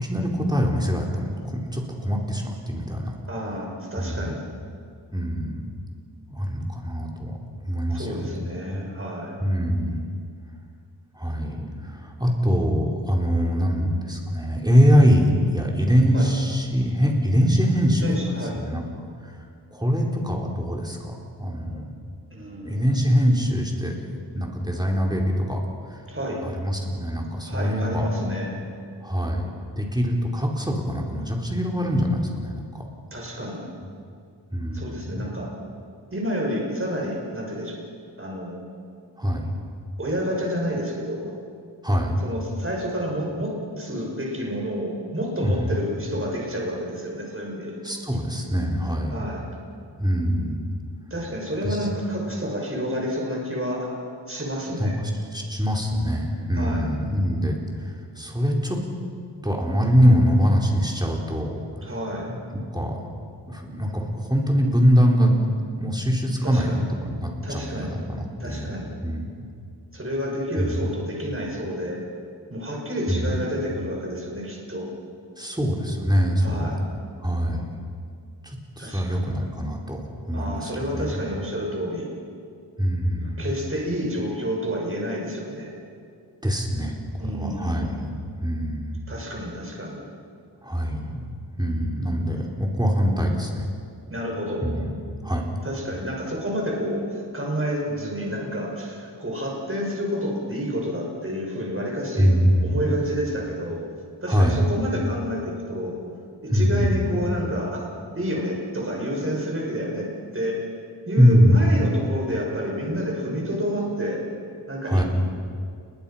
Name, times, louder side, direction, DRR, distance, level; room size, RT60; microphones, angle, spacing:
voice 1, 0.0-3.1 4.0-4.4 5.1-5.7 6.3-7.4 7.6-8.3 9.4-10.1 11.1-18.1 18.5-18.8 19.2-19.4 19.7-21.9 22.6-24.0 24.3-25.6 25.9-26.0 26.4-28.1 29.0-29.5 29.8-32.8 34.5-35.2 39.2-39.5 41.8-42.2 45.4-45.7 47.8-49.3 50.0-50.7 51.6-51.9 54.8-58.8 59.4-61.9 62.5-63.0 63.4-65.4 65.7-68.7 69.0-69.2 70.6-71.0 73.1-73.4 75.4-76.8 77.2-77.6 78.4-81.2 82.8-83.5 86.4-88.1 88.4-89.0 90.6-91.2 91.6-93.7 94.6-94.9 95.2-95.5 102.2-103.0 104.3-104.6 106.5-107.1 111.2-111.7 114.8-115.0, equal, 10° right, -1 dB, 4.3 m, -23 dB
voice 2, 3.3-4.4 7.9-9.4 16.1-16.3 18.0-18.6 22.3-23.0 26.1-26.4 27.5-28.5 33.1-33.7 34.7-35.5 36.1-37.8 38.2-38.6 40.0-41.3 42.2-47.9 49.1-49.5 51.1-53.9 54.3-54.9 56.6-56.9 61.8-62.3 66.4-66.8 67.4-67.9 68.4-68.9 69.9-72.0 72.5-74.9 76.4-76.8 78.8-79.2 80.3-82.1 83.2-85.7 87.2-87.9 89.1-90.0 94.1-94.6 95.6-102.3 102.6-103.8 104.2-106.0 106.4-107.9 108.1-110.6 111.0-114.2 114.7-115.0, equal, 30° right, -1 dB, 6.1 m, -29 dB
30.0 x 22.0 x 5.8 m, 2.3 s
wide cardioid pair, 80°, 43 cm